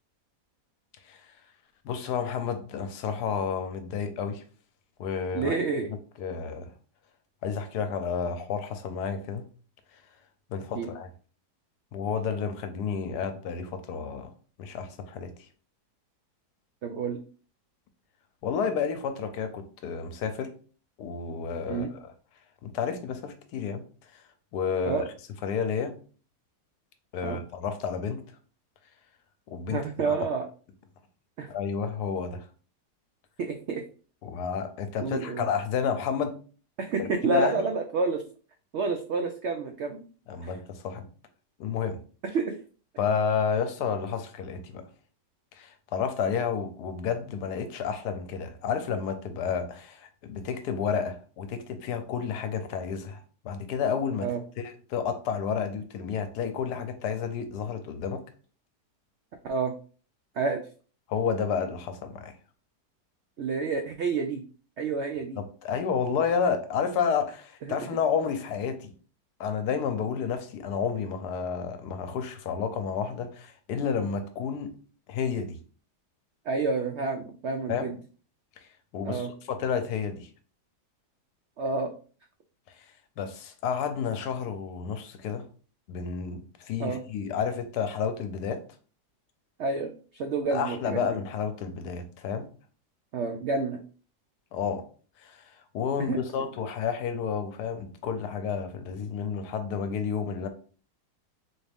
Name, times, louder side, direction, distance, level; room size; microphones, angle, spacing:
voice 1, 1.8-4.4 5.0-5.6 5.9-6.7 7.4-9.5 10.5-11.1 11.9-14.3 14.6-15.3 18.4-20.5 21.0-22.1 22.6-23.8 24.1-24.2 24.5-25.0 25.4-26.0 27.1-28.2 29.5-30.2 31.5-32.5 34.2-36.4 37.0-37.6 40.3-41.1 41.6-42.0 43.0-44.9 45.6-54.3 54.6-58.2 61.1-62.3 65.4-68.9 69.4-74.8 75.1-75.6 77.7-77.9 78.9-80.3 82.8-82.9 83.2-85.4 85.9-88.6 90.5-92.5 94.5-94.9 95.2-95.4 95.7-100.5, left 6 dB, 80° left, 1.2 m, -31 dB
voice 2, 5.3-5.9 10.7-10.9 16.8-17.2 21.7-21.9 24.9-25.0 27.2-27.4 29.7-30.5 31.4-31.5 33.4-33.8 35.0-35.5 36.8-38.2 38.7-40.0 40.4-40.5 42.3-42.5 54.2-54.4 59.5-59.7 60.3-60.6 63.4-64.4 64.8-65.4 67.6-67.8 76.5-78.0 79.0-79.3 81.6-81.9 86.8-87.0 89.6-91.1 93.1-93.8 96.0-96.2, right 4 dB, 80° right, 0.6 m, -29 dB
4.1 x 2.5 x 3.4 m
omnidirectional pair, 1.7 m